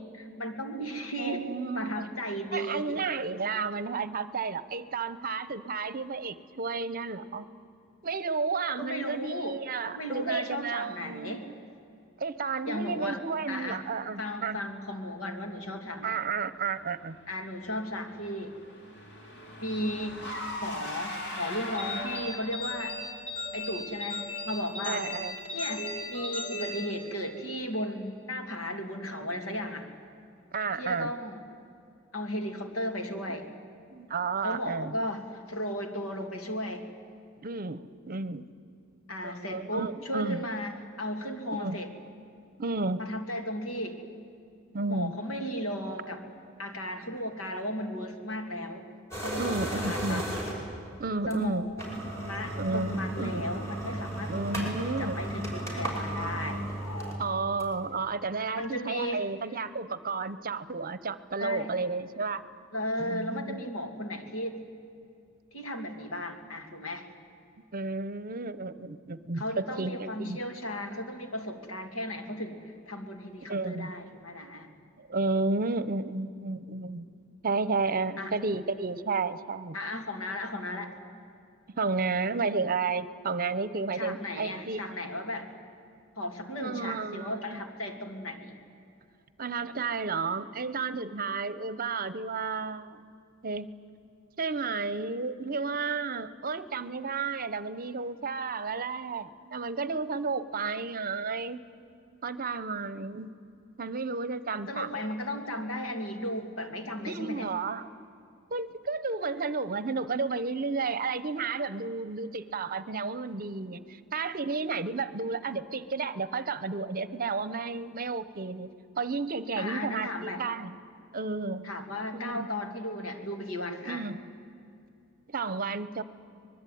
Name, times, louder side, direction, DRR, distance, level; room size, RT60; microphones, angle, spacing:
voice 1, 0.1-1.5 1.7-3.1 8.8-9.6 9.9-11.5 12.6-13.2 13.5-13.8 14.2-16.2 17.3-18.6 19.6-20.2 20.6-23.0 23.5-25.1 25.5-29.9 30.8-31.4 32.1-33.5 34.4-36.9 39.1-41.9 43.0-44.0 44.9-46.2 46.6-48.9 49.2-50.3 51.3-52.0 52.2-56.6 58.5-59.3 61.4-61.7 62.7-64.6 65.5-67.1 69.4-74.7 78.2-78.3 79.7-81.0 83.9-85.5 86.2-88.6 104.7-107.5 119.6-120.4 121.6-124.1, left 1 dB, 75° left, 5 dB, 2.8 m, -35 dB
voice 2, 1.2-2.1 2.5-7.5 8.0-11.3 12.2-14.6 16.0-17.2 24.8-25.3 30.5-31.1 33.9-35.0 37.4-38.4 39.2-40.4 41.5-41.8 42.6-43.0 44.7-45.1 49.4-50.2 51.0-51.7 52.6-53.4 54.3-55.2 57.2-62.4 63.0-63.6 67.7-69.4 69.8-70.4 73.5-73.9 75.0-77.1 77.4-79.8 81.8-84.8 86.6-87.6 89.4-93.0 93.4-93.7 94.4-101.6 102.2-103.3 103.8-104.9 107.1-107.9 108.5-118.7 119.0-120.8 121.1-121.6 122.1-122.5 123.9-124.2 125.3-126.0, right 4 dB, 45° right, 15 dB, 0.9 m, -32 dB
Car / Engine, 17.5-22.6, left 1 dB, 55° left, 4.1 m, -39 dB
sound 1, 21.8-27.5, left 2 dB, 35° left, 7.6 m, -37 dB
sound 2, 49.1-50.8 51.3-51.4 51.7-57.9, right 1 dB, 15° left, 5.8 m, -34 dB
25.0 x 21.0 x 9.4 m, 2.5 s
head